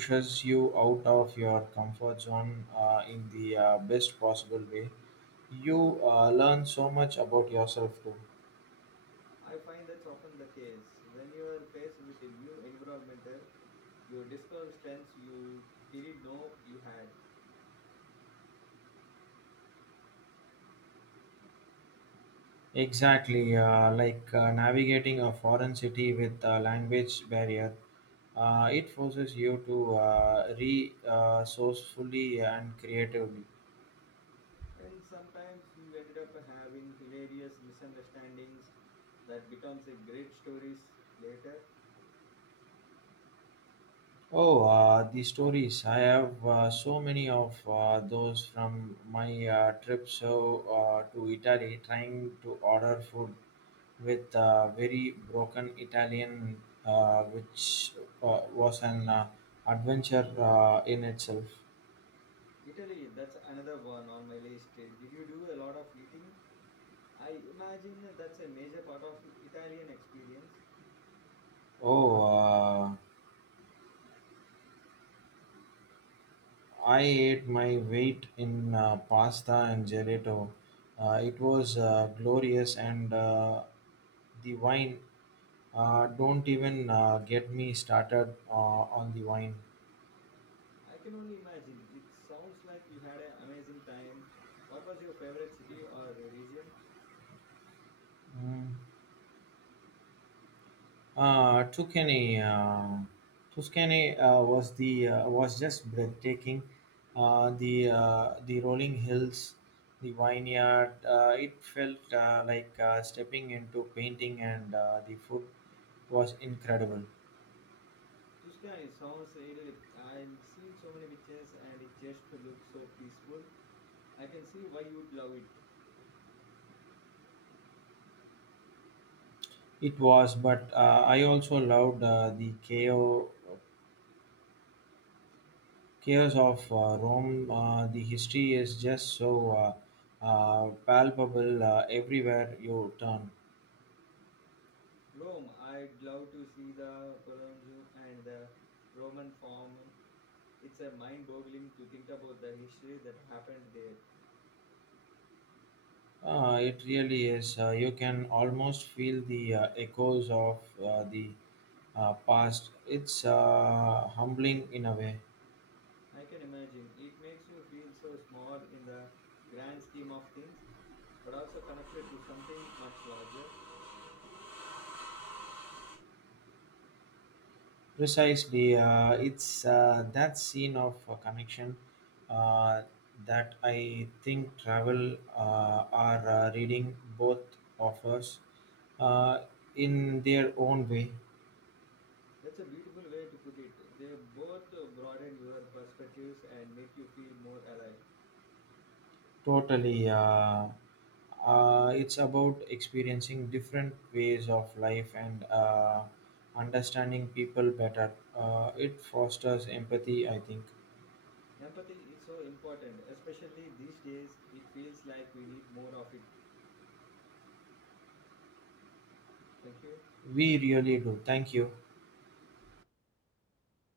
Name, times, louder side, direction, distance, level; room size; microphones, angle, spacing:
voice 1, 0.0-4.9 5.5-8.1 22.7-27.7 28.4-33.4 44.3-53.3 54.0-56.6 56.8-59.3 59.7-61.4 71.8-73.0 76.8-80.5 81.0-83.6 84.4-85.0 85.7-89.5 98.4-98.8 101.2-103.1 103.6-106.6 107.2-109.5 110.0-111.5 111.8-115.4 116.1-117.0 129.8-133.6 136.1-139.7 140.2-143.3 156.2-161.3 162.0-162.6 162.9-165.1 178.0-181.7 182.3-182.8 183.3-186.9 187.2-187.4 187.8-188.3 189.0-189.4 189.8-191.1 199.5-200.7 201.4-206.1 206.5-208.1 208.3-210.6 220.3-221.7, right 5 dB, 60° right, 0.5 m, -28 dB
voice 2, 9.4-13.5 14.1-17.1 34.7-38.7 39.2-41.7 62.6-66.4 67.2-70.6 90.8-94.3 94.7-96.7 118.4-123.5 124.2-125.5 128.2-128.3 145.1-148.5 148.9-149.9 150.6-154.0 166.1-169.2 169.5-170.6 171.2-173.5 192.4-198.0 211.6-216.3 219.6-220.1, left 3 dB, 65° left, 2.2 m, -49 dB
sound 1, 170.6-176.0, right 1 dB, 10° right, 4.1 m, -50 dB
13.0 x 4.7 x 2.8 m
head